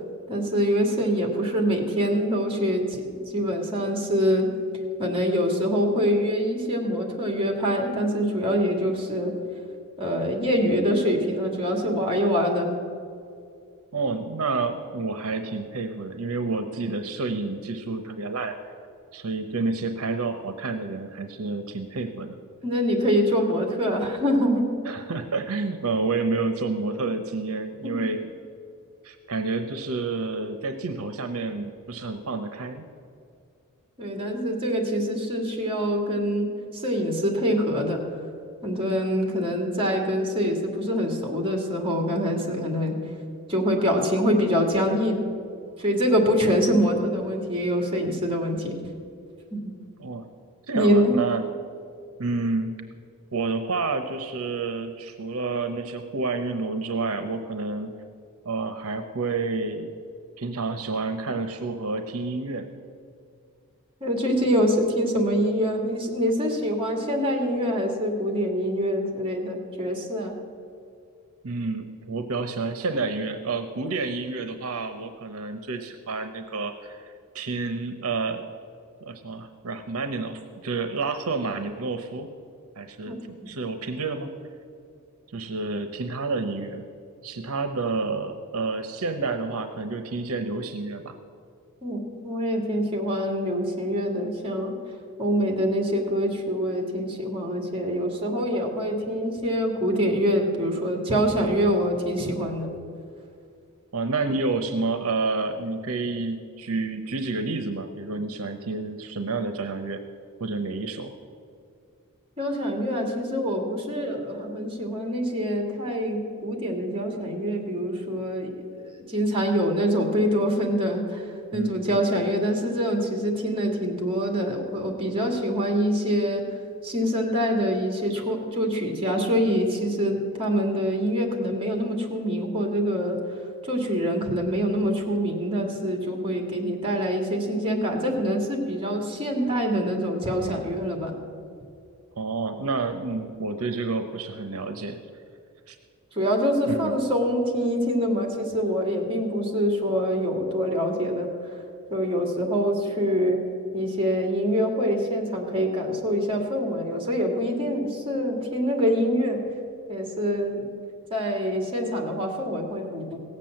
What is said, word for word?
但是因为摄影也不是每天都去，基基本上是可能有时候会约一些模特约拍，但是主要也就是呃业余的水平呢，主要是玩一玩的。哦，那我还挺佩服的，因为我自己的摄影技术特别烂，所以对那些拍照好看的人还是挺佩服的。那你可以做模特。呃，我也没有做模特的经验，因为感觉就是在镜头下面不是很放得开。对，但是这个其实是需要跟摄影师配合的。很多人可能在跟摄影师不是很熟的时候，刚开始可能就会表情会比较僵硬，所以这个不全是模特的问题，也有摄影师的问题。哦，这样啊，那嗯，我的话就是除了那些户外运动之外，我可能呃还会平常喜欢看书和听音乐。呃，最近有是听什么音乐？你是你是喜欢现代音乐还是古典音乐之类的爵士啊？嗯，我比较喜欢现代音乐。呃，古典音乐的话，我可能最喜欢那个听呃呃什么 Rachmaninoff，就是拉赫玛尼诺夫，还是是我拼对了吗？就是听他的音乐。其他的呃现代的话，可能就听一些流行乐吧。嗯，我也挺喜欢流行乐的，像欧美的那些歌曲我也挺喜欢，而且有时候也会听一些古典乐，比如说交响乐，我挺喜欢的。哦，那你有什么呃，你可以举举几个例子吗？比如说你喜欢听什么样的交响乐，或者哪一首？交响乐啊，其实我不是呃很喜欢那些太古典的交响乐，比如说呃经常有那种贝多芬的那种交响乐，但是这种其实听的挺多的。我我比较喜欢一些新生代的一些作作曲家，所以其实他们的音乐可能没有那么出名，或这个作曲人可能没有那么出名，但是就会给你带来一些新鲜感。这可能是比较现代的那种交响乐了吧。哦，那嗯，我对这个不是很了解。主要就是放嗯松听一听的嘛。其实我也并不是说有多了解的，就有时候去一些音乐会现场可以感受一下氛围，有时候也不一定是听那个音乐，也是在现场的话氛围会很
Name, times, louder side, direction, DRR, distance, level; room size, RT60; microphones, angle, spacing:
voice 1, 0.3-4.5 5.0-9.3 10.0-12.7 22.6-24.7 27.8-28.0 34.0-38.0 38.6-43.0 43.5-45.2 45.8-48.8 49.5-49.6 50.7-51.2 64.0-70.4 83.1-83.5 91.8-94.7 95.2-102.7 112.4-121.3 121.5-126.4 126.8-133.2 133.6-141.1 146.2-151.3 151.9-153.4 153.7-159.4 159.9-160.7 161.1-163.2, equal, 25° right, 2 dB, 2.1 m, -25 dB
voice 2, 13.9-18.6 19.1-22.4 24.8-28.3 29.0-32.8 50.0-50.3 50.7-51.4 52.2-52.8 53.3-57.9 58.4-59.9 60.4-62.7 71.4-78.5 79.0-82.3 82.8-83.2 83.5-84.3 85.3-86.8 87.2-91.1 103.9-110.0 110.4-111.1 121.5-121.9 142.2-145.0 145.7-145.8 146.7-147.0, right 3 dB, 70° right, 8 dB, 0.8 m, -29 dB
17.0 x 7.6 x 7.6 m, 2.4 s
head